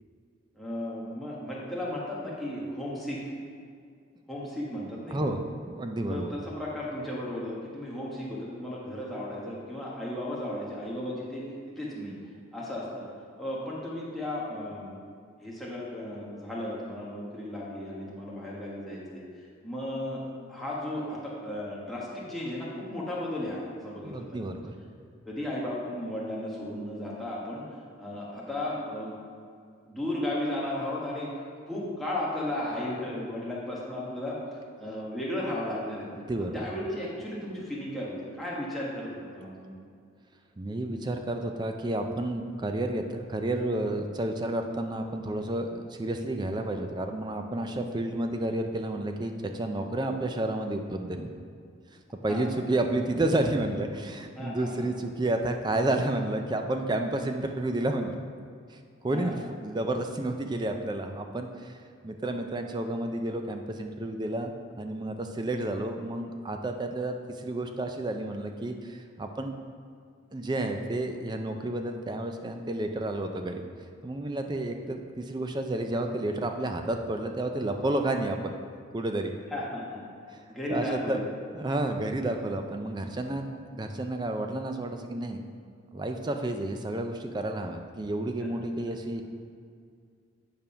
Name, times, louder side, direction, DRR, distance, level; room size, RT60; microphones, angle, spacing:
voice 1, 0.5-3.3 4.3-5.2 6.1-12.1 12.5-13.0 13.4-15.0 15.4-19.2 19.6-24.4 25.0-27.7 28.0-29.1 29.9-31.3 31.6-34.4 34.8-36.1 36.4-39.7 47.6-47.8 52.3-52.4 54.4-54.9 59.1-59.3 79.5-80.0 80.5-81.3 88.4-88.5, left 1 dB, ahead, -7 dB, 1.3 m, -35 dB
voice 2, 5.1-5.4 5.7-6.3 24.0-24.7 36.3-36.5 40.6-51.4 52.2-58.1 58.7-59.3 59.6-61.8 62.0-69.5 70.3-73.6 74.0-78.5 78.9-79.3 80.7-81.2 81.5-85.4 85.9-89.2, right 1 dB, 20° right, 5 dB, 0.4 m, -31 dB
9.0 x 3.5 x 5.6 m, 2.2 s
head